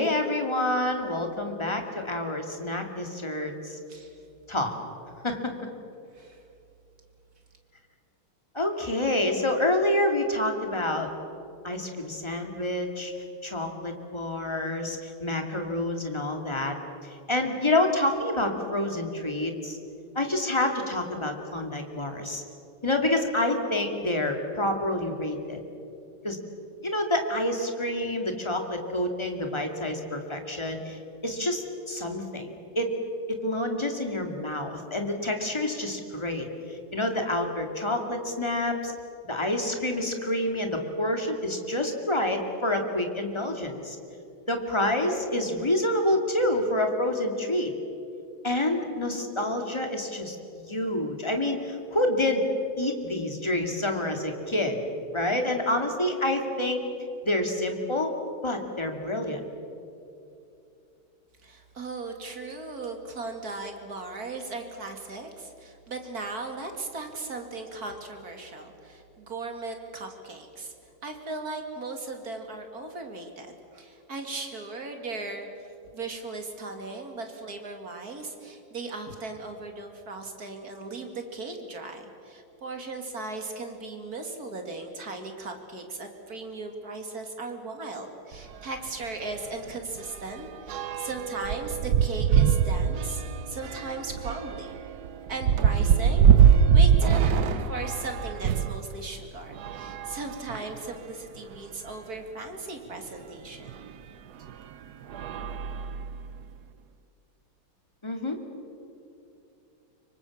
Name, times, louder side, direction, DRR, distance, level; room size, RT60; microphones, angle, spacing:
voice 1, 0.0-3.8 4.5-4.7 5.2-5.5 8.5-11.1 11.6-13.1 13.4-16.8 17.0-19.8 20.2-22.4 22.8-25.6 26.2-26.4 26.8-32.5 32.7-33.0 33.3-38.9 39.2-44.0 44.5-47.7 48.4-50.4 50.6-52.4 52.8-54.8 55.1-56.8 57.2-58.1 58.4-59.4 108.0-108.4, left 1 dB, 15° left, 4 dB, 2.3 m, -28 dB
voice 2, 3.9-4.2 6.1-6.4 61.4-75.7 75.9-94.8 95.3-103.8, right 3 dB, 45° right, 4 dB, 2.7 m, -37 dB
sound 1, 88.3-88.5 88.9-89.0 89.3-98.8 99.5-100.9 101.5-101.6 101.9-102.0 103.7-103.8 104.4-104.7 105.1-106.4, right 8 dB, 60° right, 1.1 m, -23 dB
25.5 x 24.0 x 7.3 m, 2.7 s
omnidirectional pair, 2.4 m